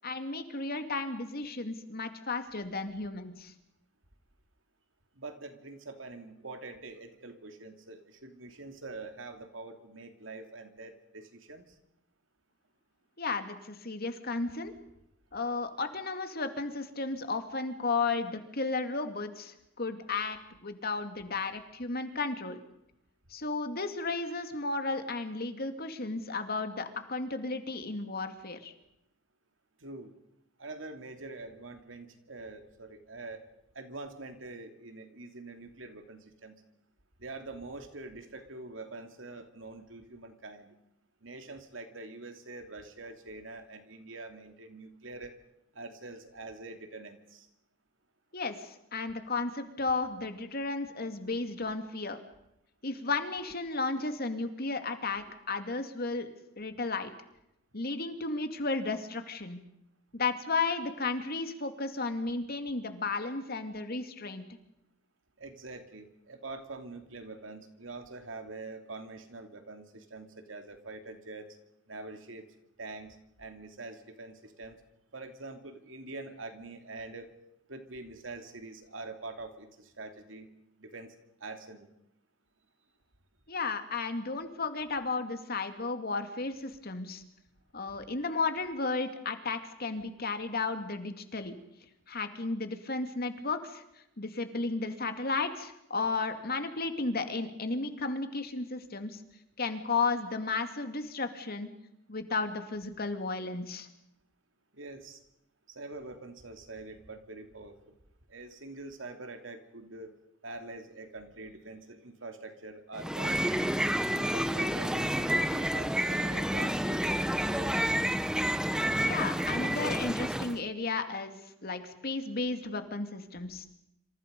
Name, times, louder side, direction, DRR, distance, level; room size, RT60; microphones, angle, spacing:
voice 1, 0.0-3.5 13.2-14.7 15.3-22.6 23.3-28.7 48.3-48.6 48.9-52.2 52.8-56.3 56.6-57.1 57.7-59.6 60.1-64.4 83.5-87.2 87.7-91.5 92.1-93.8 94.2-99.2 99.6-101.7 102.1-103.9 119.0-123.7, left 3 dB, 50° left, 7 dB, 2.5 m, -33 dB
voice 2, 5.1-11.7 29.8-30.1 30.6-33.4 33.7-36.5 37.2-40.7 41.2-45.3 45.7-47.5 65.4-71.6 71.9-72.4 72.8-74.8 75.1-77.3 77.7-80.5 80.8-81.1 81.4-81.9 104.7-105.2 105.7-108.0 108.3-110.1 110.4-113.6 114.3-117.7, right 2 dB, 75° right, 6 dB, 3.0 m, -45 dB
sound 1, 113.0-120.6, equal, 5° right, 1.0 m, -29 dB
27.0 x 27.0 x 5.4 m, 0.81 s
head